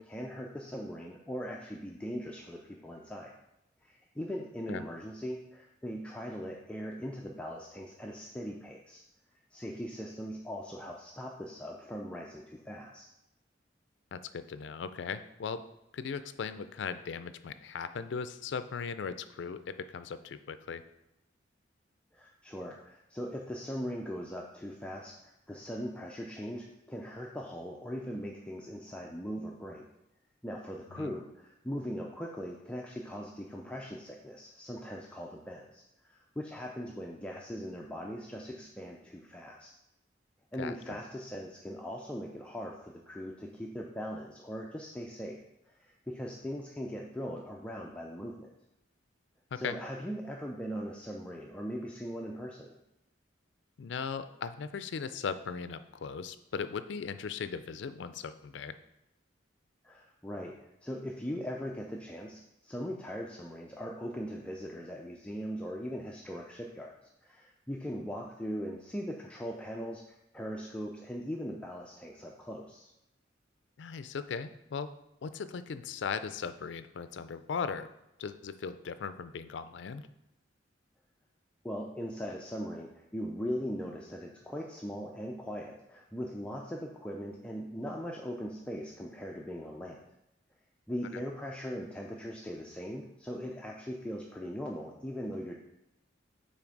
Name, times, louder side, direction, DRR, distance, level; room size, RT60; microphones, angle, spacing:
voice 1, 0.0-3.3 3.8-9.0 9.5-13.1 22.1-29.9 30.4-39.7 40.5-48.5 49.5-52.7 59.8-66.9 67.2-72.9 81.6-90.0 90.9-95.5, equal, 5° left, -1 dB, 0.4 m, -40 dB
voice 2, 14.1-15.6 15.9-20.8 31.0-31.1 40.6-41.0 49.5-49.7 53.8-58.7 73.8-74.9 75.2-77.9 78.2-80.0, left 6 dB, 70° left, 12 dB, 0.4 m, -38 dB
5.9 x 4.1 x 5.2 m, 0.88 s
head